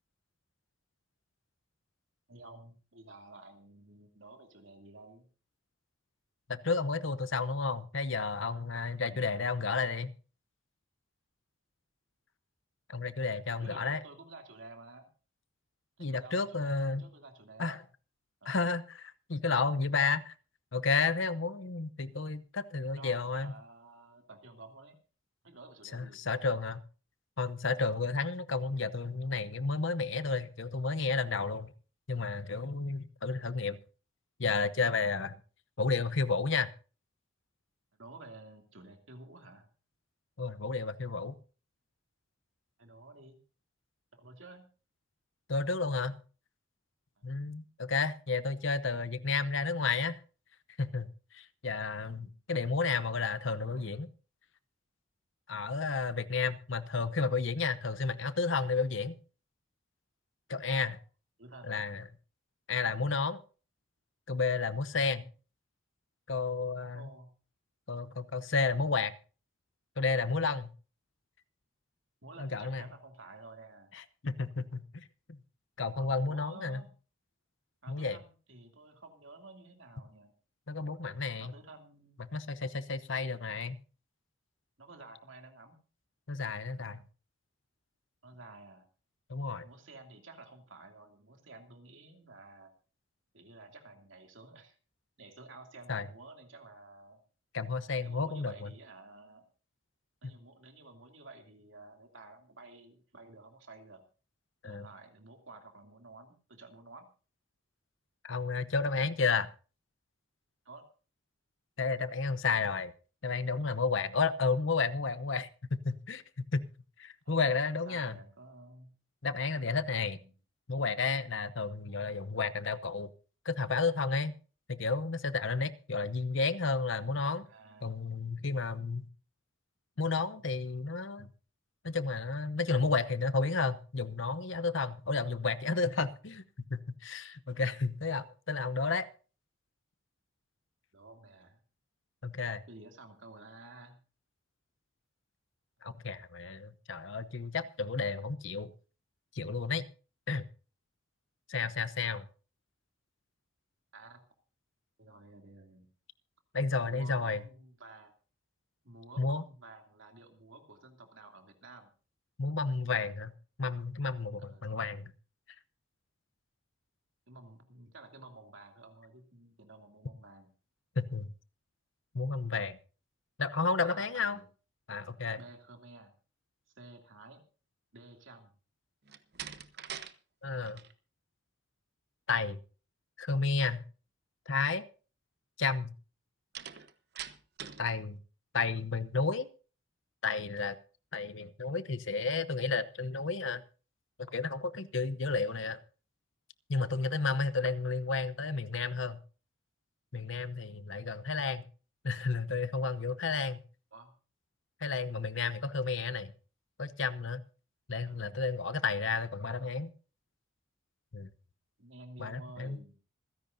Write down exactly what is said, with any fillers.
Hay không, bây giờ lại đố về chủ đề gì đây? Tập trước ông mới thua tôi xong đúng không? Bây giờ ông à, ra chủ đề để ông gỡ lại đi. Ông ra chủ đề cho ông Thì gỡ đấy. tôi cũng ra chủ đề mà. Cái gì đợt trước ờ, Ông đợt trước tôi ra chủ đề. à, Ờ. à, gì cái lộn vậy ba. Ok, thế ông muốn thì tôi thích thì tôi chèo Đâu, thôi. uh, tập trung của ông đấy. Thích đố về chủ đề Sở, gì? sở trường à? Còn sở trường vừa thắng nó công giờ tôi cái này cái mới mới mẻ tôi kiểu tôi mới nghe lần đầu luôn. Nhưng mà kiểu thử thử nghiệm. Giờ chơi về à, vũ điệu và khiêu vũ nha. Đố về chủ đề khiêu vũ hả? Ôi, vũ điệu và khiêu vũ. Thế đố đi. Cậu nói trước. Tôi nói trước luôn hả? Ừ, ok, về tôi chơi từ Việt Nam ra nước ngoài á. Và cái điệu múa nào mà gọi là thường được biểu diễn ở ờ, Việt Nam mà thường khi mà biểu diễn nha, thường sẽ mặc áo tứ thân để biểu diễn. Câu A Tứ thân. là A là múa nón, câu B là múa sen, câu ờ, Ô, câu, câu, câu C là múa quạt, câu D là múa lân. mỗi Ông lần thì chọn chắc chắn nào? là không phải rồi nè. Cầu không quân múa nón ha. Múa áo Múa tứ gì? thân thì tôi không nhớ nó như thế nào nhỉ? Nó có bốn mảnh Áo này, tứ thân mặt nó xoay xoay xoay xoay xoay được này. nó có dài không, ai đang ngắm? Nó dài, nó dài. Nó dài à? Đúng rồi. Múa sen thì chắc là không phải rồi. Múa sen tôi nghĩ là kiểu như là chắc là nhảy xuống nhảy xuống ao sen rồi Rồi múa, nên chắc là cầm hoa sen nếu mà múa múa cũng như được vậy mà. thì hả, nếu như múa, nếu như mà múa như vậy thì à, cái tà nó bay bay được, không có xoay được. Còn Ừ. lại thì múa quạt hoặc là múa nón, tôi chọn múa nón. Ông ờ, chốt đáp án chưa? Đó. Thế là đáp án không sai rồi. Đáp án đúng là múa quạt. Ủa, ừ, múa quạt, múa quạt, múa quạt. Múa quạt đó đúng Sai nha. là có. Đáp án là giải thích này. Múa quạt ấy là thường gọi là dùng quạt làm đạo cụ kết hợp với áo thân ấy, thì kiểu nó sẽ tạo ra nét gọi là duyên dáng hơn là múa nón. À, Còn khi mà múa nón thì nó nói chung là nó, nói chung là múa quạt thì nó phổ biến hơn dùng nón với áo tứ thân, ủa là dùng quạt với áo tứ thân. Ok, tới ông, tới là ông đó đấy. đúng không nè? Ok. Cái gì đã sao một câu rồi ta? Ông gà mà trời ơi chuyên chấp chủ đề mà không chịu, chịu luôn đấy. Sao sao sao? À, rồi, rồi, rồi. Đây rồi, đây Múa rồi. bông vàng. Múa Múa, bông vàng là điệu múa của dân tộc nào ở Việt Nam? múa mâm vàng hả? Mâm, cái mâm màu Ờ, bằng vàng. cái mầm chắc là cái mầm màu vàng thôi ông ơi, chứ tiền đâu mà mua màu vàng. Múa mâm vàng. Đọc, không không đọc đáp án A. không? À ok. B. Khmer. C. Thái. D. Chăm. À, Tày, Khmer, Thái, Chăm. Tày, Tày miền núi. Tày là Tày miền núi thì sẽ tôi nghĩ là trên núi hả? Mà kiểu nó không có cái chữ dữ liệu này ạ. Nhưng mà tôi nghe tới mâm ấy thì tôi đang liên quan tới miền Nam hơn. Miền Nam thì lại gần Thái Lan. Là tôi không quan giữa Thái Lan. Ủa? Thái Lan mà miền Nam thì có Khmer ở này, có Chăm nữa. Đây là tôi đang gõ cái Tày ra, tôi còn ba đáp án. Ừ. Nghe đi ba ông đáp ơi. án.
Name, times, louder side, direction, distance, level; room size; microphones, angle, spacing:
voice 1, 2.3-5.3 9.0-9.2 13.6-15.1 16.0-17.8 18.4-18.6 23.0-25.0 25.4-26.2 27.9-28.1 37.9-39.7 42.8-43.4 44.1-44.7 47.2-47.3 52.1-52.3 53.5-53.9 60.8-61.0 61.4-61.8 64.8-65.3 66.9-67.3 72.2-73.9 76.0-76.9 77.8-80.3 81.4-82.2 84.8-85.8 88.2-88.8 89.6-92.7 93.3-94.8 95.2-97.2 97.9-99.4 100.2-104.0 104.6-107.1 110.6-110.8 117.2-118.9 120.1-120.3 127.5-127.8 140.9-141.6 142.7-144.0 145.8-146.0 153.9-154.2 155.0-155.9 156.8-158.1 158.8-161.9 164.4-164.7 167.3-170.5 173.8-174.4 175.4-176.1 176.7-177.4 177.9-178.5 203.9-204.1 208.1-208.4 211.8-212.9, right 2 dB, 70° right, 2.7 m, -52 dB
voice 2, 6.5-10.1 12.9-14.0 16.0-17.0 17.6-17.8 18.5-20.3 20.7-23.5 25.9-26.8 27.4-31.7 32.1-33.8 34.4-35.4 35.8-36.7 40.4-41.3 45.5-46.2 47.2-50.2 50.8-51.1 51.3-54.1 55.5-59.2 60.5-61.0 61.7-62.0 62.7-63.4 64.3-65.2 66.3-67.1 67.9-69.1 70.0-70.7 72.4-72.9 73.9-75.4 75.8-76.8 77.9-78.2 80.7-81.5 82.2-83.8 86.3-87.0 89.3-89.7 95.9-96.1 97.5-98.7 100.2-100.3 104.6-104.9 108.2-109.5 111.8-112.9 113.2-116.7 117.0-118.2 119.2-120.2 120.7-123.1 123.4-124.3 124.7-127.5 127.8-129.1 130.0-131.3 131.8-136.4 136.7-139.1 142.2-142.6 145.8-148.7 149.3-149.9 150.3-150.4 151.5-152.2 156.5-157.4 159.2-159.4 162.4-163.3 163.6-165.1 171.0-171.3 172.1-172.8 173.4-174.4 174.9-175.4 180.4-180.8 182.3-182.6 183.2-183.9 184.5-184.8 185.6-185.9 187.8-188.2 188.5-189.5 190.2-190.8 191.1-193.6 194.3-195.8 196.7-199.2 200.1-201.6 202.0-203.6 204.8-206.3 206.8-207.4 207.9-209.9 211.1-211.3 212.2-212.8, left 4 dB, 65° left, 0.8 m, -32 dB
Slam, 179.0-180.1 180.5-180.9 186.5-187.9, right 8 dB, 50° right, 1.0 m, -43 dB
26.5 x 10.5 x 2.7 m
head